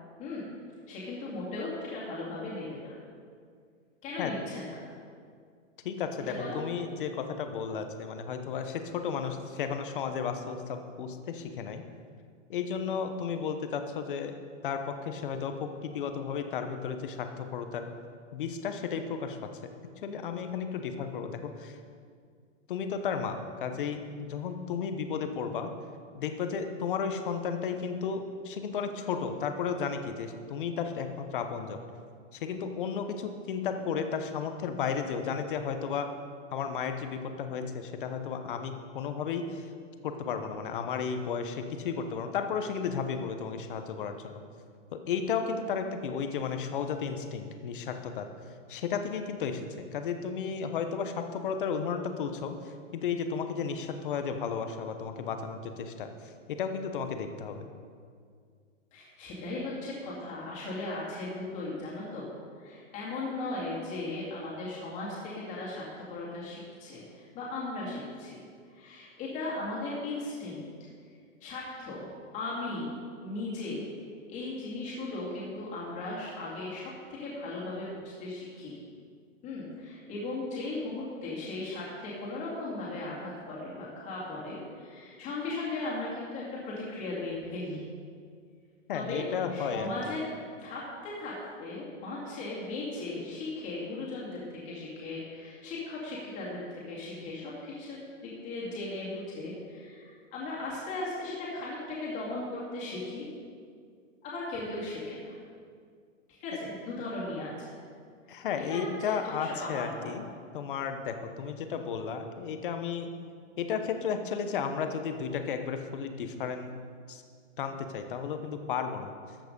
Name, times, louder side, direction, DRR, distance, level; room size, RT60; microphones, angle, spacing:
voice 1, 0.9-2.9 4.0-4.8 6.3-6.6 58.9-62.3 62.6-68.4 68.7-70.7 71.4-72.1 72.3-73.8 74.3-76.9 77.2-78.8 79.4-87.8 88.9-89.2 89.5-90.2 90.6-103.3 104.2-105.4 106.4-107.8 108.7-110.1, left 2 dB, 20° left, -7 dB, 2.3 m, -37 dB
voice 2, 5.8-11.8 12.5-14.4 14.6-17.9 18.3-19.4 20.0-21.8 22.7-25.7 26.1-31.8 32.3-36.1 36.5-39.7 40.0-44.4 45.1-48.2 48.7-57.7 88.9-90.1 108.3-110.3 110.5-113.1 113.6-116.7 117.1-117.2 117.6-119.1, left 6 dB, 40° left, 7 dB, 1.0 m, -33 dB
13.5 x 7.7 x 5.3 m, 2.1 s
hypercardioid pair, 165°, 38 cm